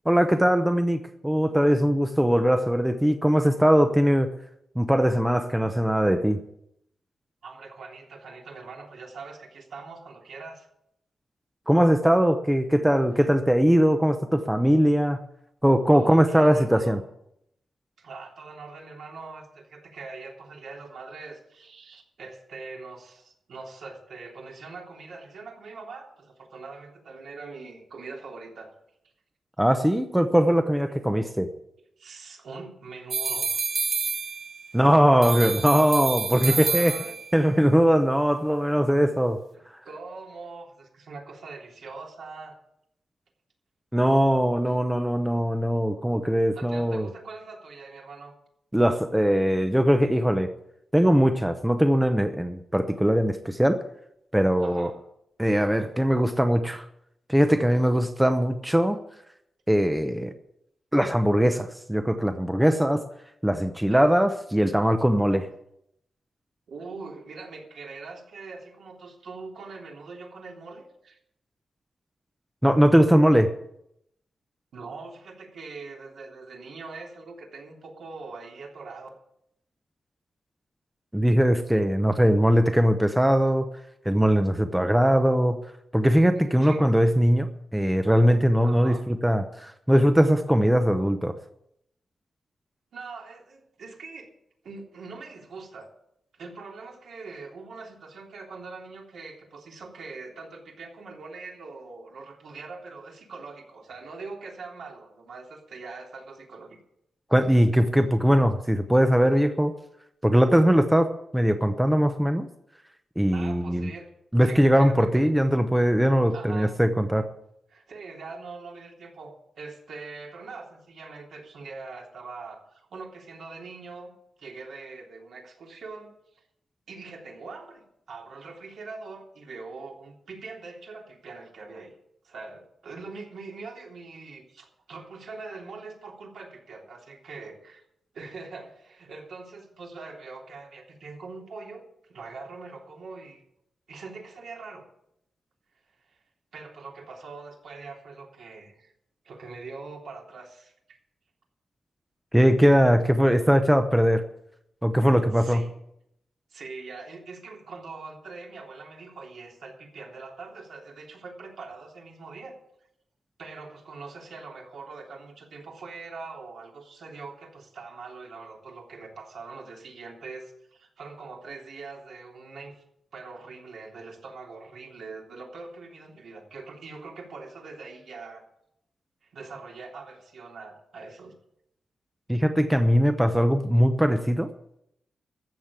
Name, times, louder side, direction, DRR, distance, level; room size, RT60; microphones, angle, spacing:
voice 1, 0.1-4.3 4.8-6.4 11.7-15.2 15.6-17.0 29.6-31.5 34.7-37.0 37.3-39.4 43.9-47.1 48.7-50.5 50.9-53.8 54.3-54.9 55.4-56.9 57.3-59.0 59.7-60.3 60.9-63.0 63.4-65.4 72.6-73.5 81.1-83.6 84.1-85.6 85.9-91.3 107.3-109.7 110.2-112.5 113.2-113.9 114.3-117.3 152.3-154.2 154.8-155.6 182.3-184.5, equal, 5° right, 7 dB, 0.7 m, -21 dB
voice 2, 7.4-10.7 15.9-17.0 18.0-28.8 32.0-33.9 36.4-37.2 39.5-42.6 46.5-48.3 54.6-55.0 63.9-64.1 65.2-65.5 66.7-71.2 74.7-79.1 86.3-86.8 88.6-89.1 92.9-94.3 94.6-95.9 96.3-106.8 113.3-114.1 114.4-115.2 116.3-116.8 117.7-124.1 124.4-126.1 126.9-131.9 132.2-137.8 138.1-143.4 143.9-144.9 146.0-146.2 146.5-148.9 149.2-151.0 155.4-155.8 156.5-162.6 163.4-172.8 173.1-178.4 179.2-181.3, right 4 dB, 70° right, 0 dB, 3.3 m, -42 dB
sound 1, 33.1-34.8 35.2-37.4, right 5 dB, 45° right, 1.4 m, -29 dB
14.0 x 7.5 x 8.2 m, 0.76 s
wide cardioid pair, 175°, 0 cm